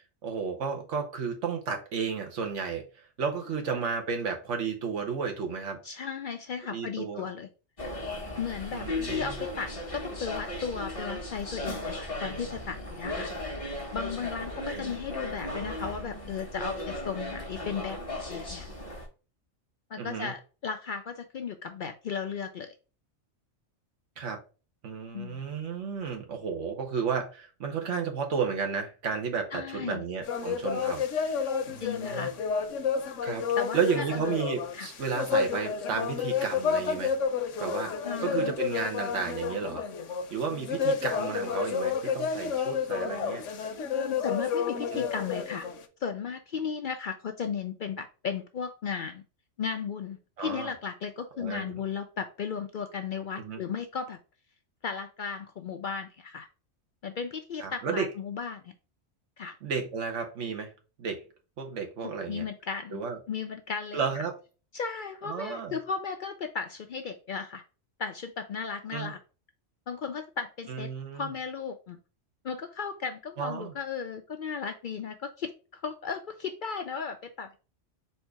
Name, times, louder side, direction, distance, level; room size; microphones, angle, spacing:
voice 1, 0.2-5.8 6.7-7.3 8.7-9.4 14.6-15.0 20.0-20.3 24.2-24.4 24.8-31.3 31.7-32.3 33.2-33.5 33.7-37.2 37.6-39.8 40.3-43.4 44.9-45.0 50.4-50.7 51.3-51.8 53.4-53.6 57.6-58.1 59.6-60.7 61.0-61.2 61.6-62.4 62.9-63.2 63.9-64.4 65.3-65.8 68.9-69.1 70.7-71.3 73.4-73.7, right 6 dB, 80° right, 1.3 m, -33 dB
voice 2, 5.8-7.5 8.4-13.3 13.9-18.7 19.9-22.7 25.1-25.4 29.5-30.0 31.8-32.3 33.6-34.4 34.7-34.9 38.0-38.5 43.9-45.7 46.0-49.2 49.6-54.2 54.8-56.5 57.0-58.7 59.4-59.5 62.0-64.2 64.7-67.6 68.0-69.2 69.9-72.0 72.4-77.6, left 6 dB, 60° left, 0.5 m, -35 dB
sound 1, 7.8-19.1, left 1 dB, 30° left, 1.2 m, -36 dB
sound 2, 30.2-45.8, left 6 dB, 90° left, 1.1 m, -30 dB
4.4 x 2.7 x 4.5 m
omnidirectional pair, 1.2 m